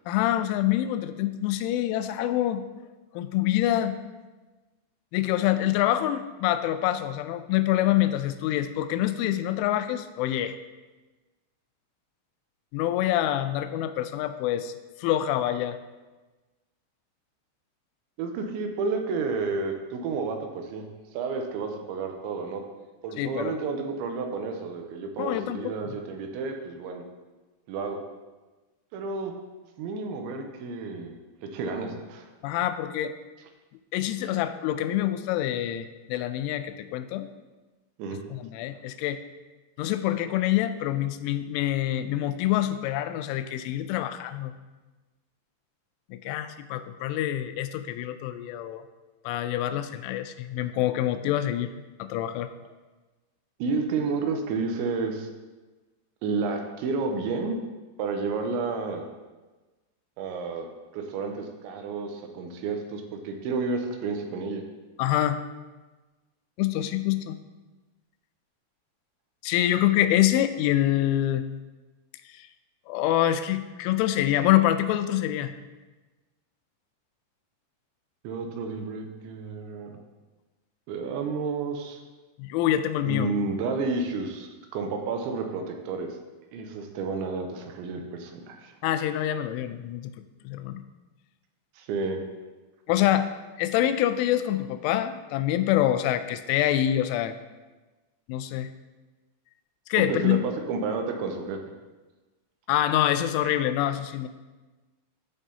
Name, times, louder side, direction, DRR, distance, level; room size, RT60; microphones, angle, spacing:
voice 1, 0.1-2.6 3.2-4.0 5.1-10.5 12.7-14.7 15.0-15.8 23.2-23.5 25.2-25.7 32.4-33.1 33.9-37.3 38.3-39.2 39.8-44.5 46.1-48.8 49.3-51.7 52.0-52.5 65.0-65.4 66.6-67.4 69.4-71.5 72.3-72.5 72.9-75.5 82.4-83.3 88.8-90.1 90.5-90.8 92.9-93.3 93.6-97.3 98.3-98.7 99.9-100.4 102.7-104.3, left 12 dB, 85° left, 10 dB, 3.0 m, -26 dB
voice 2, 18.2-20.9 21.1-22.6 23.0-27.0 27.7-28.0 28.9-29.3 29.8-32.3 38.0-38.2 53.6-55.3 56.2-57.6 58.0-59.1 60.2-60.7 60.9-64.6 78.2-80.0 80.9-82.0 83.1-86.2 86.5-88.7 91.8-92.2 100.0-101.6, right 4 dB, 85° right, 4 dB, 2.9 m, -31 dB
14.5 x 5.6 x 2.8 m, 1.2 s
omnidirectional pair, 5.5 m